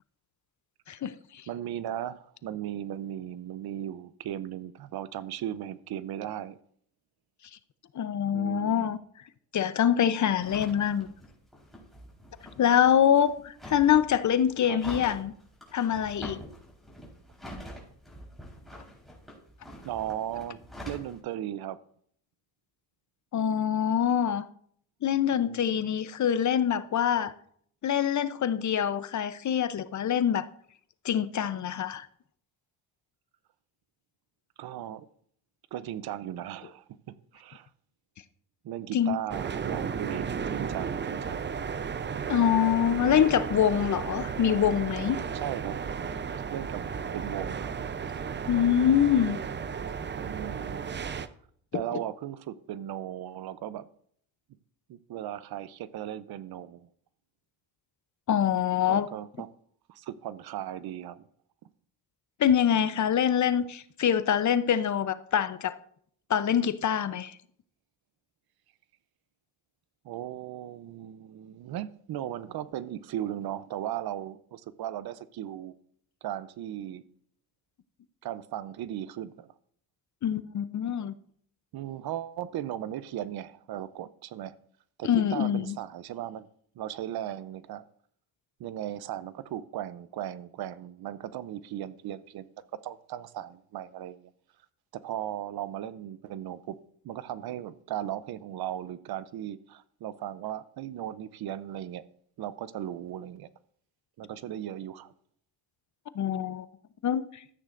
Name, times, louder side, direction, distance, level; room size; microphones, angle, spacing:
voice 1, 0.9-1.4 7.9-9.0 9.5-11.1 12.6-15.3 15.7-16.4 23.3-24.4 25.0-27.3 27.8-30.5 31.0-32.1 38.9-39.2 42.3-45.2 48.5-49.4 58.3-59.1 62.4-65.8 66.3-67.4 80.2-81.1 85.0-85.8 106.1-106.7 107.0-107.4, left 9 dB, 45° left, 0.7 m, -25 dB
voice 2, 1.5-6.6 8.3-9.0 14.7-14.8 19.8-20.6 20.8-21.8 25.3-25.9 34.6-35.1 35.7-37.7 38.6-41.5 45.3-45.8 46.5-46.9 47.1-47.8 50.1-51.0 51.7-53.9 54.9-56.9 58.9-59.5 59.9-61.3 70.0-75.7 76.2-77.0 78.2-79.5 81.7-84.5 85.0-86.5 86.8-87.8 88.6-92.5 92.8-94.3 94.9-96.8 97.0-102.0 102.4-103.5 104.2-105.1, right 11 dB, 60° right, 0.7 m, -37 dB
sound 1, 10.3-21.2, equal, ahead, 4.2 m, -45 dB
sound 2, 39.3-51.3, right 6 dB, 25° right, 0.6 m, -34 dB
13.5 x 9.2 x 2.6 m
supercardioid pair, 75°, 42 cm